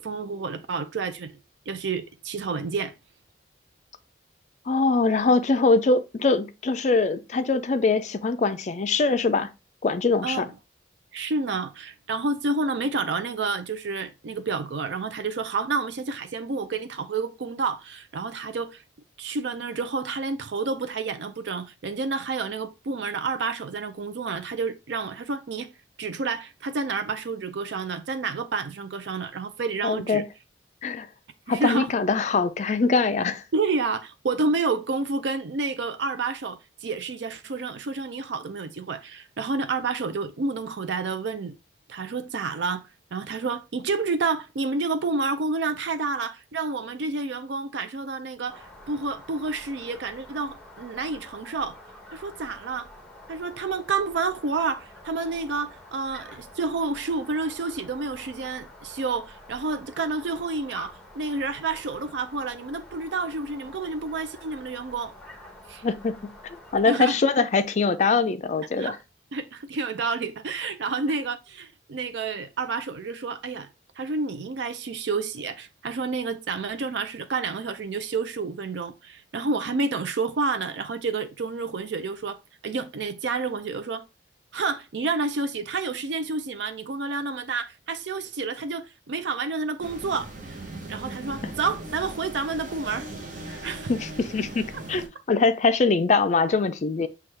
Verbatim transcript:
风风火火的把我拽去要去起草文件。哦，然后最后就就就是他就特别喜欢管闲事是吧？管这种事儿。是呢，然后最后呢没找着那个就是那个表格，然后他就说好，那我们先去海鲜部，我给你讨回个公道。然后他就去了那儿之后，他连头都不抬，眼都不睁，人家呢还有那个部门的二把手在那工作呢，他就让我他说你指出来他在哪儿把手指割伤的，在哪个板子上割伤的，然后非得让我哦，指。对，他把你搞得好尴尬呀。对呀，我都没有功夫跟那个二把手解释一下，说声说声你好都没有机会。然后那二把手就目瞪口呆的问他说咋了？然后他说你知不知道你们这个部门工作量太大了，让我们这些员工感受到那个不合不合时宜，感觉到难以承受。他说咋了？他说他们干不完活儿，他们那个呃最后十五分钟休息都没有时间休，然后干到最后一秒，那个人还把手都划破了，你们都不知道是不是？你们根本就不关心你们的员工。反正他说的还挺有道理的，我觉得。挺有道理的。然后那个那个二把手就说：“哎呀，他说你应该去休息。他说那个咱们正常是干两个小时，你就休十五分钟。”然后我还没等说话呢，然后这个中日混血就说：“英那个加日混血就说。”哼，你让他休息，他有时间休息吗？你工作量那么大，他休息了他就没法完成他的工作。然后他说：“走，咱们回咱们的部门。”他他是领导吗？这么提劲？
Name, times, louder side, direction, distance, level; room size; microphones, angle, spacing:
voice 1, 0.0-1.4 1.7-2.9 10.2-10.5 11.1-18.8 19.2-25.7 26.0-30.2 31.5-31.9 33.5-41.6 41.9-42.8 43.1-51.7 52.1-52.9 53.3-65.1 65.7-65.8 66.9-67.2 68.8-68.9 69.3-73.7 74.0-82.4 82.6-84.0 84.5-90.6 90.9-93.1 93.4-93.9, right 4 dB, 70° right, 0.5 m, -29 dB
voice 2, 4.7-9.5 9.8-10.5 29.8-30.2 30.8-31.1 31.5-33.4 65.8-66.2 66.7-69.0 91.4-91.5 93.9-97.1, left 4 dB, 40° left, 0.4 m, -23 dB
sound 1, 48.5-66.9, left 1 dB, 5° left, 1.0 m, -47 dB
sound 2, 89.8-95.1, right 2 dB, 45° right, 0.8 m, -39 dB
6.1 x 2.3 x 3.2 m
head